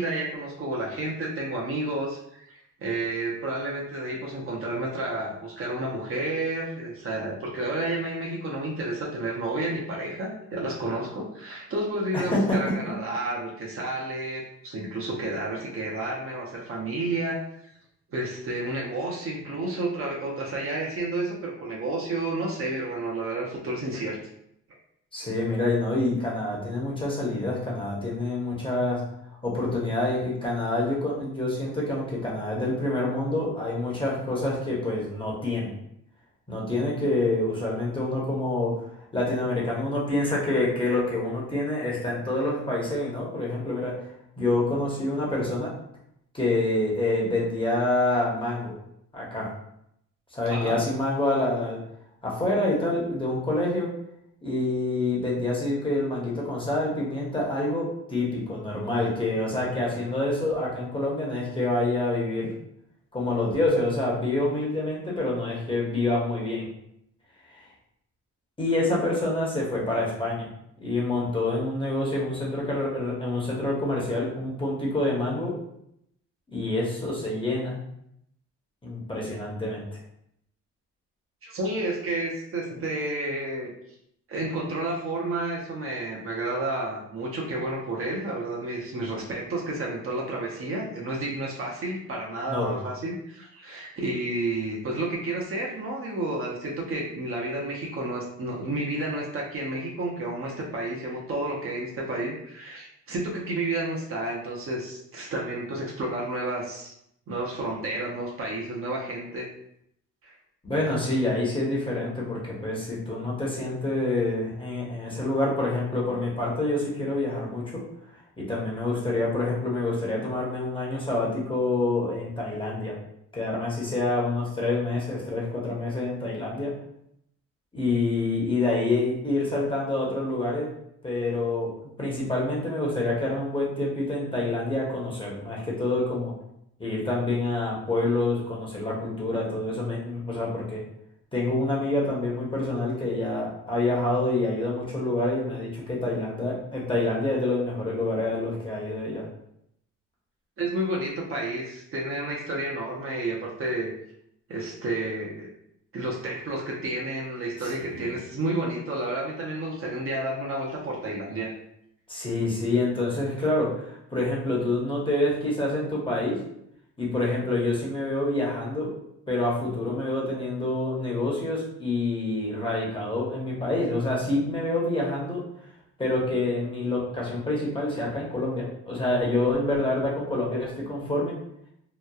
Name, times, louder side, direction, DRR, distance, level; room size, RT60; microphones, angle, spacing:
voice 1, 0.0-17.4 18.1-24.2 50.5-50.9 81.4-83.7 84.3-106.9 107.3-109.5 110.2-110.3 150.6-153.9 154.5-155.5 155.9-161.5, right 2 dB, 45° right, -2 dB, 0.7 m, -31 dB
voice 2, 25.1-29.0 29.4-35.7 36.5-38.7 39.1-43.9 44.4-45.7 46.3-48.7 49.1-49.5 50.3-51.8 52.2-53.9 54.4-62.5 63.1-66.7 68.6-70.5 70.8-75.5 76.5-77.8 78.8-79.8 92.4-92.8 110.6-117.8 118.4-123.0 123.3-126.7 127.7-130.7 131.0-131.7 132.0-136.3 136.8-140.8 141.3-149.2 157.6-158.1 162.1-166.4 167.0-168.9 169.3-175.4 176.0-181.3, left 2 dB, 15° left, -4 dB, 0.9 m, -27 dB
2.9 x 2.2 x 2.3 m, 0.74 s
cardioid pair, 90°, 30 cm